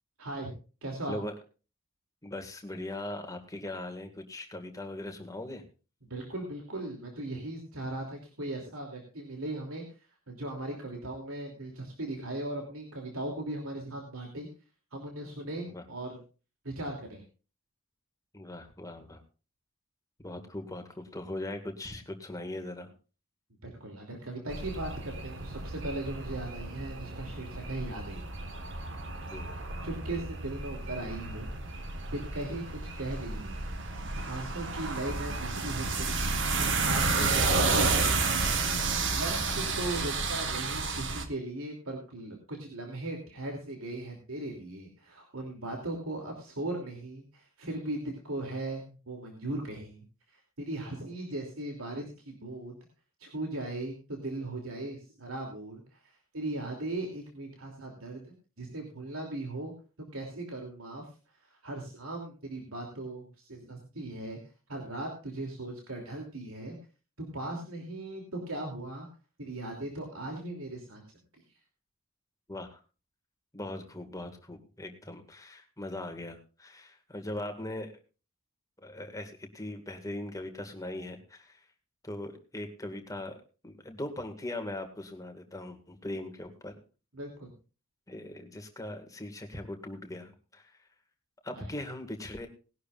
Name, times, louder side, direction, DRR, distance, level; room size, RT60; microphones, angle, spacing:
voice 1, 0.2-0.5 0.8-1.1 6.0-14.5 14.9-16.2 16.6-17.2 23.6-28.2 29.8-31.5 32.0-33.6 34.1-36.2 36.5-38.2 39.1-52.8 53.2-59.7 60.1-61.1 61.4-64.4 64.7-66.8 67.2-69.1 69.4-71.0 71.3-71.4 87.1-87.5 91.5-91.8, right 2 dB, 80° right, 2 dB, 3.0 m, -38 dB
voice 2, 2.2-5.6 15.7-15.8 18.3-19.2 20.2-22.9 29.3-29.5 32.5-32.6 34.7-34.8 37.2-37.3 39.3-40.1 72.5-72.8 73.5-78.0 78.8-81.7 82.0-83.3 83.6-86.8 88.1-90.9 91.4-92.5, left 1 dB, 15° left, 4 dB, 2.1 m, -40 dB
sound 1, 24.5-41.2, right 3 dB, 60° right, 1.6 m, -31 dB
20.0 x 11.5 x 2.5 m, 0.34 s
head